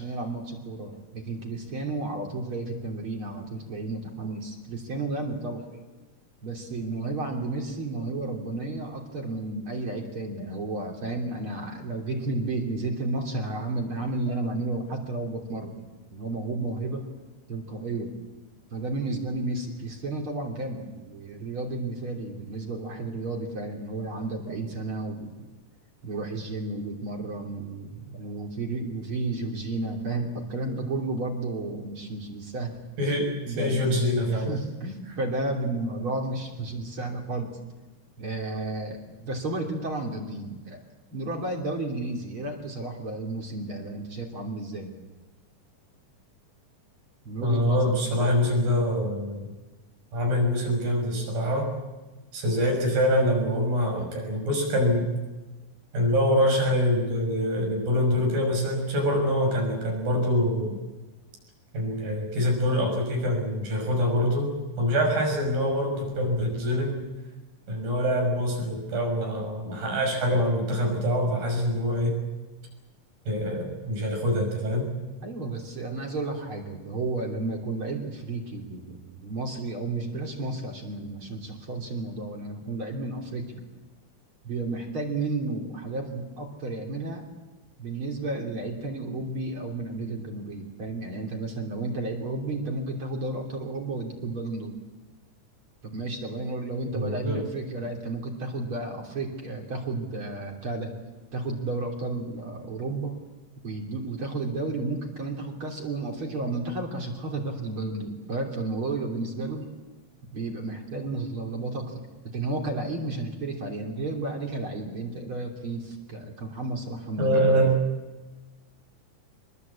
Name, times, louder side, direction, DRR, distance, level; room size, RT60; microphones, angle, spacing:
voice 1, 0.0-5.8 6.4-17.0 17.5-18.1 18.7-25.3 26.0-32.7 33.4-33.8 34.3-37.5 38.2-40.8 41.1-44.9 47.3-47.9 75.2-83.6 84.4-87.2 87.8-94.7 95.8-100.9 101.3-103.2 103.6-109.7 110.3-117.6, right 2 dB, 40° right, 2 dB, 3.7 m, -32 dB
voice 2, 33.0-34.5 47.4-49.5 50.1-51.7 52.3-55.1 55.9-60.8 61.7-67.0 67.7-72.2 73.3-74.9 96.9-97.4 117.2-117.8, equal, 90° right, 2 dB, 7.6 m, -25 dB
25.0 x 21.0 x 8.5 m, 1.2 s
omnidirectional pair, 3.9 m